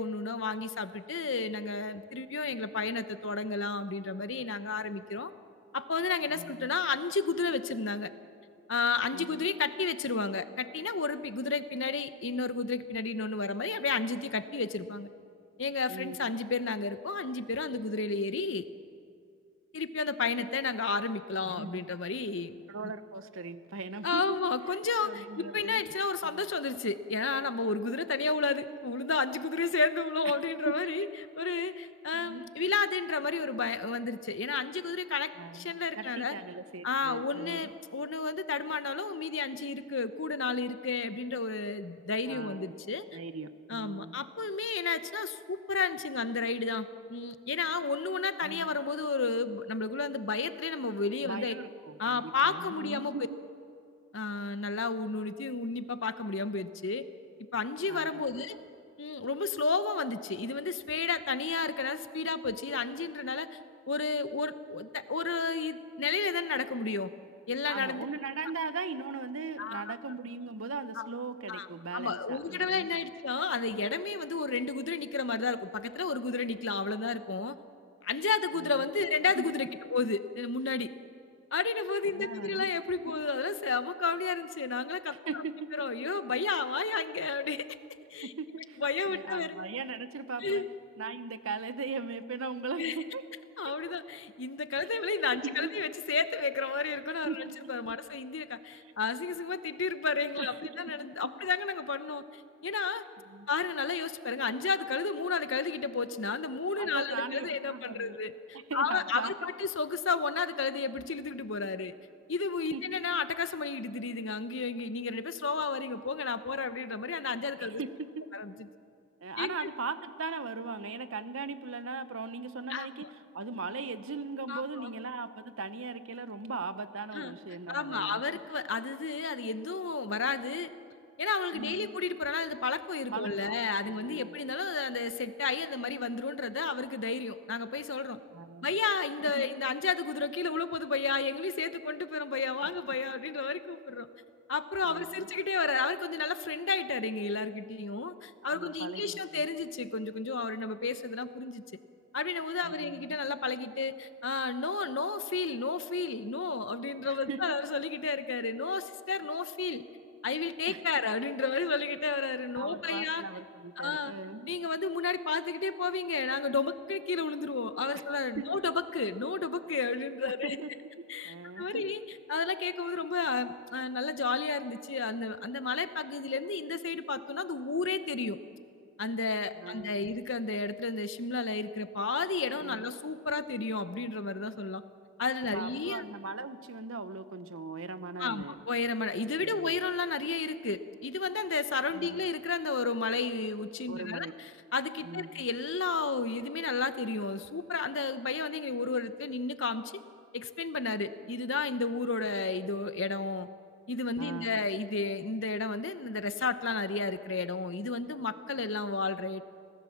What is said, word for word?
ஒண்ணு ஒண்ணா வாங்கி சாப்பிட்டுட்டு, நாங்க திருப்பியும் எங்கள பயணத்த தொடங்கலாம் அப்டின்ற மாரி நாங்க ஆரம்பிக்கிறோம். அப்ப வந்து நாங்க என்ன சொல்ட்டோம்னா, அஞ்சு குதிரை வச்சிருந்தாங்க. ஆ அஞ்சு குதிரையும் கட்டி வச்சுருவாங்க. கட்டினா ஒரு பி குதிரைக்கு பின்னாடி, இன்னொரு குதிரைக்கு பின்னாடி இன்னொன்னு வர மாரி அப்படியே அஞ்சத்தையும் கட்டி வச்சிருப்பாங்க. எங்க ஃப்ரெண்ட்ஸ் அஞ்சு பேர் நாங்க இருக்கோம். அஞ்சு பேரும் அந்த குதிரையில ஏறி, திருப்பியும் அந்த பயணத்த நாங்க ஆரம்பிக்கலாம் அப்டின்ற மாரி ரோலர் கோஸ்டரின் பயணம். ஆமா. கொஞ்சம் இப்ப என்ன ஆயிடுச்சுன்னா, ஒரு சந்தோஷம் வந்துருச்சு. ஏன்னா நம்ம ஒரு குதிரை தனியா உழாது. உழுந்தா அஞ்சு குதிரையும் சேர்ந்து விழும் அப்டின்ற மாரி ஒரு அ விழாதுன்ற மாரி ஒரு பயம் வந்துருச்சு. ஏன்னா அஞ்சு குதிரை கனெக்ஷன்ல இருக்கனால, கட்டிட்டாங்கல்ல ஆ சேர்த்து. ஒண்ணு ம். ஒண்ணு வந்து தடுமாறுனாலும் மீதி அஞ்சு இருக்கு. கூட நாலு இருக்கு அப்டின்ற ஒரு ஆ தைரியம் வந்துருச்சு. தைரியம். ஆமா. ம். அப்பவுமே என்னாச்சுன்னா, சூப்பரா இருந்துச்சுங்க அந்த ரைடு தான். ம். ஏன்னா ஒண்ணு ஒண்ணா தனியா ம். வரும்போது ஒரு நம்மளுக்குள்ள அந்த பயத்திலேயே நம்ம வெளிய வந்து பயம் இருக்கும். ஆ கண்டிப்பா. பார்க்க முடியாம போய் ஆ நல்லா ஒண்ணொண்ணுத்தையும் உன்னிப்பா பார்க்க முடியாம போயிருச்சு. இப்ப அஞ்சு ஆ. வரும்போது ம் ரொம்ப ஸ்லோவா வந்துச்சு. இது வந்து ஸ்பீடா தனியா இருக்கனால ஸ்பீடா போச்சு. இது அஞ்சுன்றனால ஒரு ஒரு ஒத்த ஒரு இத் நிலையில தான நடக்க முடியும். எல்லாம் ஆமா. நடந்து ஒண்ணு நடந்தா தான் இன்னொன்னு வந்து ஆ. நடக்க முடியுங்கும்போது, அந்த ஆமா. ஸ்லோ ஆ. கிடைக்கும் ஆமா. பேலன்ஸா. ஒரு தடவ ம். என்ன ஆயிடுச்சுன்னா, அந்த இடமே வந்து ஒரு ரெண்டு குதிரை நிக்கிற மாரி தான் இருக்கும். பக்கத்துல ஒரு குதிரை நிக்கலாம். அவ்வளோதான் இருக்கும். அஞ்சாவது குதிரை வந்து ம். ரெண்டாவது குதிரை கிட்ட போகுது. அ முன்னாடி. அப்டின்னும்போது இந்த குதிரைலாம் ஆ. எப்டி போகுது? அதெல்லாம் செம காமெடியா இருந்துச்சு. நாங்கலாம் கத்துறோம் அஞ்சு பேரும். "ஐயோ! பையா வாயா இங்க" அப்டி எங்களுக்கு பயம் விட்டா வேற அவன் ஐயா நெனச்சிருப்பாப்ல, நான் இந்த கழுதைய மேய்ப்பேனா உங்கள அப்டிதான். இந்த கழுதைய விட இந்த அஞ்சு கழுதைய வச்சு சேர்த்து வைக்கிற மாரி இருக்கும்னு அவரு நெனச்சிருப்பாரு. மனசுல ஹிந்தில க அசிங்க அசிங்கமா திட்டியிருப்பாரு எங்கள. அப்டிதான் நெனச் அப்டிதாங்க நாங்க பண்ணோம். ஏன்னா, ம். பாருங்க நல்லா யோசிச்சு பாருங்க. அஞ்சாவது கழுத மூணாவது கழுத கிட்ட போச்சுன்னா, அந்த மூணு, அத நாலாவது தாண்டி கழுத என்ன விட்டுட்டு பண்றது? அவ அவர் அதான். பாட்டுக்கு சொகுசா ஒண்ணாவது கழுதைய பிடிச்சு இழுத்துக்கிட்டு போறாரு. இது இது என்னன்னா அட்டகாசம் பண்ணிக்கிட்டு திரியுதுங்க. அங்கேயும் இங்கேயும். நீங்க ரெண்டு பேரும் ஸ்லோவா வரீங்க போங்க நான் போறேன் அப்டின்ற மாரி அந்த அஞ்சாவது கழுத போக ஆரம்பிச்சுருச்சு. அ ஆனா அது பார்த்துட்டு தானே வருவாங்க. ஏன்னா கண்காணிப்புலன்னா, அப்புறம் நீங்க சொன்ன மாரிக்கு அது மலை எஜ்ஜுங்கும்போது ஆமா. நீங்கலாம் அப்ப வந்து தனியா இருக்கையில ரொம்ப ஆபத்தான அ ஒரு விஷயம் தானே ஆமா. அதெல்லாம். அவருக்கு வ அதுது அது எதுவும் வராது. ஏன்னா அவங்களுக்கு டெய்லி ம். கூட்டிட்டு போறனால அது பழக்கம் இருக்கும்ல. பழக்கம். அதுங்க வந்து ம். எப்டி இருந்தாலும் அந்த செட் ஆயி அந்த மாரி வந்துரும்ன்றது அவருக்கு தைரியம். நாங்க போய் சொல்றோம். ஆ. "பையா இந்த இந்த அஞ்சாவது குதிரை கீழ விழப்போது பையா. எங்களையும் சேர்த்து கொண்டு போயிரும் பையா. வாங்க பையா" அப்டின்ற மாரி கூப்பிடுறோம். அப்புறம் அவரு ஆ. சிரிச்சுக்கிட்டே வராரு. அவரு கொஞ்சம் நல்லா ஃப்ரெண்ட் ஆயிட்டாரு எங்க எல்லார்கிட்டயும். அவருக்கு ஆ கொஞ்சம் இங்கிலீஷும் பழகிருச்சு. தெரிஞ்சுச்சு. கொஞ்சம் கொஞ்சம் அவரு நம்ம பேசுறதெல்லாம் புரிஞ்சுச்சு. அப்டின்னும்போது அவரு எங்ககிட்ட ம். நல்லா பழகிட்டு, ஆ "no no feel no feel no" அப்டின்ற மாரி தான் அவரு சொல்லிக்கிட்டே இருக்காரு. "No sister no feel. I will take care" அப்டின்ற மாரி சொல்லிக்கிட்டே வராரு. "நோ அவர் பையா. பாட்டுல அவர் ஆ சொல்லிட்டாரு. அ. நீங்க வந்து முன்னாடி பார்த்துக்கிட்டே போவீங்க. நாங்க டொபக்குன்னு கீழ விழுந்துருவோம்." அவர் சொல்றாரு, "நோ டொபக்கு நோ டொபக்கு" அப்டின்றாரு. அ. அந்த மாரி அதெல்லாம் கேட்கும்போது ரொம்ப அ நல்லா ஜாலியா இருந்துச்சு. அந்த அந்த மலைப்பகுதியிலேருந்து இந்த சைடு பார்த்தோம்னா, அந்த ஊரே தெரியும். அந்த அந்த ஆ. இருக்க அந்த இடத்துல அந்த ஷிம்லால இருக்கிற பாதி இடம் நல்லா ம். சூப்பரா தெரியும் அப்டின்ற மாரி தான் சொல்லலாம். அதுல ஆமா. நெறைய அவ்ளோ அந்த மலை உச்சி வந்து அவ்ளோ கொஞ்சம் உயரமான அந்த ஆமா. உயரமான இத விட ம். உயரம்லாம் நெறைய இருக்கு. இது வந்து அந்த சரவுண்டிங்ல ம். இருக்கிற அந்த ஒரு மலை ஒரு உச்சின்றனால, மலை. அது கிட்ட இருக்க ம். எல்லா இதுவுமே நல்லா தெரியும். சூப்பரா அந்த பையன் வந்து எங்களுக்கு ஒரு ஒரு இடத்துல நின்னு காமிச்சு எக்ஸ்பிளைன் பண்ணாரு. இதுதான் இந்த ஊரோட இது இடம். இது வந்து ஆ. இந்த இது இந்த இடம் வந்து இந்த ரெசார்ட்லாம் நெறைய இருக்கிற இடம். இது வந்து மக்கள் எல்லாம் வாழ்ற இடம்.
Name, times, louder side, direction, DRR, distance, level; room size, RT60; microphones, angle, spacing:
voice 1, 0.0-5.3 5.7-8.1 8.7-15.1 15.6-18.6 19.7-22.6 24.0-31.1 31.4-36.4 36.8-43.0 43.7-51.6 52.0-53.1 54.1-57.1 57.5-58.6 59.0-63.5 63.9-67.1 67.5-68.0 69.6-69.9 71.0-71.1 71.5-71.7 71.9-77.6 78.0-80.9 81.5-85.4 85.8-87.7 88.1-88.3 88.8-89.6 90.4-90.7 92.8-92.9 93.6-97.4 97.7-102.2 102.6-103.0 103.5-111.9 112.3-117.8 118.3-118.5 119.4-119.5 122.7-122.9 124.5-124.9 127.1-127.4 127.7-130.7 131.2-138.2 138.6-144.1 144.5-151.6 152.1-159.8 160.2-163.2 163.8-164.1 164.5-170.6 171.1-172.0 172.3-178.4 179.0-184.8 185.2-186.1 188.2-194.3 194.7-199.9 200.3-203.5 203.9-209.4, left 4 dB, 70° left, 12 dB, 0.9 m, -32 dB
voice 2, 6.3-6.7 9.1-9.5 15.9-16.3 21.5-21.8 22.7-24.4 25.0-25.8 26.2-26.4 30.7-30.8 32.1-32.4 35.4-37.7 42.3-42.8 43.1-44.2 48.4-48.7 51.2-53.2 57.9-58.3 67.7-72.9 78.5-78.7 79.3-79.5 82.1-82.7 85.3-85.5 88.2-88.8 89.1-90.6 91.0-93.2 95.3-95.7 97.3-97.7 98.8-98.9 100.4-100.5 100.8-101.1 103.3-103.5 106.8-108.2 108.7-109.3 112.7-112.8 117.6-118.2 119.2-123.1 123.3-128.2 131.5-131.9 133.1-133.6 133.8-134.4 138.3-138.7 139.3-139.5 144.8-145.3 148.5-149.1 152.6-153.2 157.0-157.4 160.7-160.8 162.6-164.5 168.4-168.5 170.4-170.7 171.2-171.8 179.6-180.1 182.6-182.8 185.5-188.5 189.4-189.7 191.9-192.2 193.9-194.3 195.0-195.4 204.2-204.5, right 4 dB, 90° right, 12 dB, 1.0 m, -39 dB
26.0 x 18.5 x 7.2 m, 2.3 s
head